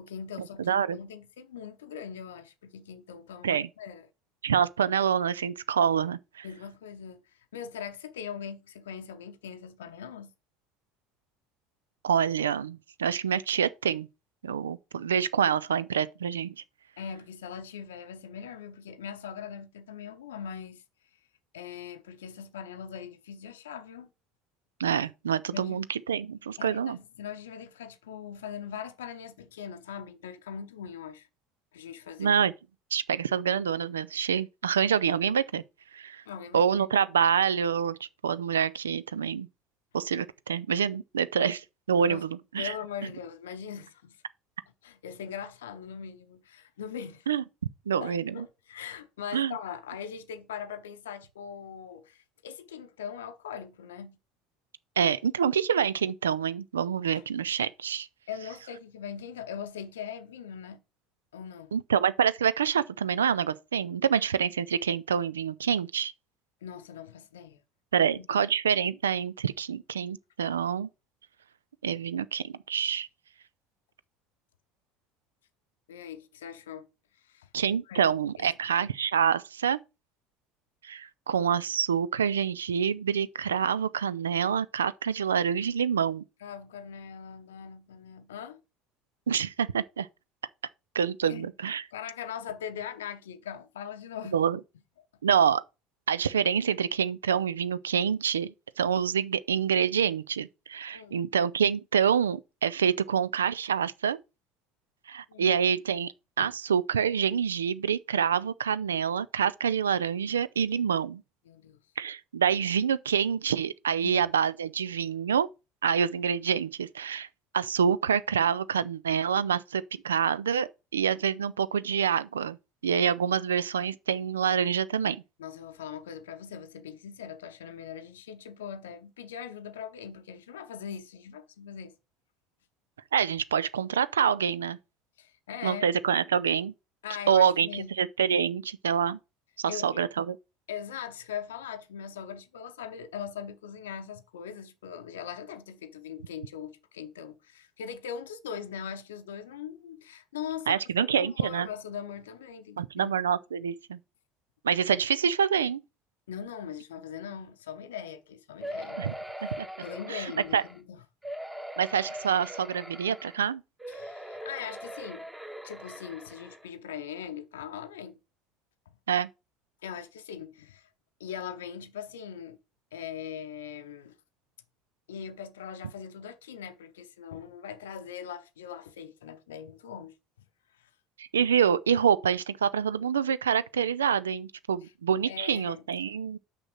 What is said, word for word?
O quentão, só que da hora. Tem que ser muito grande, eu acho, porque quentão tá uma tem. Aquelas panelonas assim de escola, né? Mesma coisa. Meu, será que você tem alguém, você conhece alguém que tem essas panelas? Olha, eu acho que minha tia tem. Eu vejo com ela se ela empresta pra gente. É, porque se ela tiver, vai ser melhor, viu? Porque minha sogra deve ter também alguma, mas. É, porque essas panelas aí é difícil de achar, viu? É, não é todo mundo que tem essas é, coisas, não. Senão a gente vai ter que ficar, tipo, fazendo várias panelinhas pequenas, sabe? Então vai ficar muito ruim, eu acho, pra gente fazer. Não, a gente pega essas grandonas mesmo, cheio. Arranja alguém, alguém vai ter. Alguém vai Ou ter. no trabalho, tipo, a mulher que também, possível que tem. Imagina, atrás, no ônibus. Nossa, pelo amor de Deus, imagina. Ia ser engraçado, no mínimo. No mínimo. No mínimo. Mas tá, aí a gente tem que parar pra pensar, tipo, esse quentão é alcoólico, né? É, então o que que vai em quentão, hein? Vamos ver aqui no chat. Eu não sei o que que vai em quentão, eu sei que é vinho, né? Ou não? Então, mas parece que vai cachaça também, não é um negócio assim? Não tem uma diferença entre quentão e vinho quente? Nossa, não faço ideia. Peraí, qual a diferença entre quentão e vinho quente? E aí, o que que você achou? Quentão é cachaça com açúcar, gengibre, cravo, canela, casca de laranja e limão. Cravo, canela, canela. Hã? Cantando. Caraca, nossa, T D A H aqui, calma, fala de novo. Não, a diferença entre quentão e vinho quente são os ingredientes. Hum. Então, quentão é feito com cachaça, hum. e aí tem açúcar, gengibre, cravo, canela, casca de laranja e limão. Meu Deus. Daí vinho quente, aí a base é de vinho, aí os ingredientes: açúcar, cravo, canela, maçã picada e às vezes um pouco de água. E aí algumas versões tem laranja também. Nossa, eu vou falar uma coisa pra você, vou ser bem sincera, tô achando melhor a gente, tipo, até pedir ajuda pra alguém, porque a gente não vai fazer isso, a gente vai conseguir fazer isso. É, a gente pode contratar alguém, né? É. Não sei se você conhece alguém. Ah, ou alguém que... que seja experiente, sei lá. Sua eu, sogra, eu... talvez. Exato, isso que eu ia falar. Tipo, minha sogra, tipo, ela sabe, ela sabe cozinhar essas coisas. Tipo, ela já deve ter feito vinho quente ou, tipo, quentão. Porque tem que ter um dos dois, né? Eu acho que os dois não... Nossa, acho que vinho quente, amor, né? Maçã do amor também. Maçã do amor, nossa, delícia. Mas isso é difícil de fazer, hein? Não, não, mas a gente não vai fazer, não. Só uma ideia aqui, só uma ideia. Eu lembrei. Mas, tá... mas você acha que sua sogra viria pra cá? Ah, eu acho que sim. Tipo assim, se a gente pedir pra ela e tal, ela vem. É. Eu acho que sim. E ela vem, tipo assim, é... e aí eu peço pra ela já fazer tudo aqui, né? Porque senão não vai trazer lá de lá feito, né? Porque daí é muito longe. E viu, e roupa? A gente tem que falar pra todo mundo vir caracterizado, hein? Tipo, bonitinho, é... sem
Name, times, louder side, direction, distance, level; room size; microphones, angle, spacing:
voice 1, 0.0-4.1 6.4-10.3 17.0-20.8 21.5-24.1 25.5-25.8 26.6-31.3 31.7-32.3 36.3-36.6 42.0-42.3 42.6-44.2 44.8-47.3 48.0-54.2 58.3-60.8 61.3-61.7 66.6-67.6 68.0-68.4 75.9-76.9 77.2-78.1 78.4-78.5 86.4-88.6 91.3-91.5 91.9-94.4 100.9-101.2 105.3-105.6 106.4-106.5 111.5-111.8 114.0-114.3 125.4-131.9 135.2-135.9 137.0-137.9 139.7-140.0 140.7-153.1 156.3-159.0 159.4-159.5 159.8-161.0 163.9-165.3 165.6-168.2 169.8-170.9 171.2-172.6 172.9-174.2 175.1-180.5 180.8-180.9 184.8-184.9 185.3-185.8, left 8 dB, 75° left, 0.7 m, -41 dB
voice 2, 0.6-1.0 3.4-3.7 4.4-6.5 12.0-14.1 14.4-16.5 24.8-27.0 32.2-32.5 32.9-35.6 35.9-36.2 36.5-38.0 38.2-39.5 39.9-42.7 47.3-47.4 47.9-48.4 49.3-49.5 55.0-58.1 61.7-66.1 67.9-70.9 71.8-73.1 77.5-79.8 80.8-86.2 89.3-90.1 91.0-91.8 94.3-94.6 95.2-95.6 96.1-104.2 105.1-106.1 106.4-111.2 112.0-115.5 115.8-117.3 117.5-122.6 122.8-125.2 133.1-134.8 135.6-136.7 137.3-139.2 139.6-140.4 150.7-151.7 152.8-154.0 154.6-155.8 159.0-159.1 159.6-159.7 160.1-160.3 160.5-160.6 161.8-163.6 169.1-169.3 181.2-186.4, right 7 dB, 80° right, 0.3 m, -26 dB
sound 1, 158.6-160.8 161.2-163.4 163.8-166.7 167.2-167.3 167.6-167.7, equal, 10° right, 1.3 m, -41 dB
6.2 x 5.8 x 6.1 m
figure-of-eight pair, 60°, 0 cm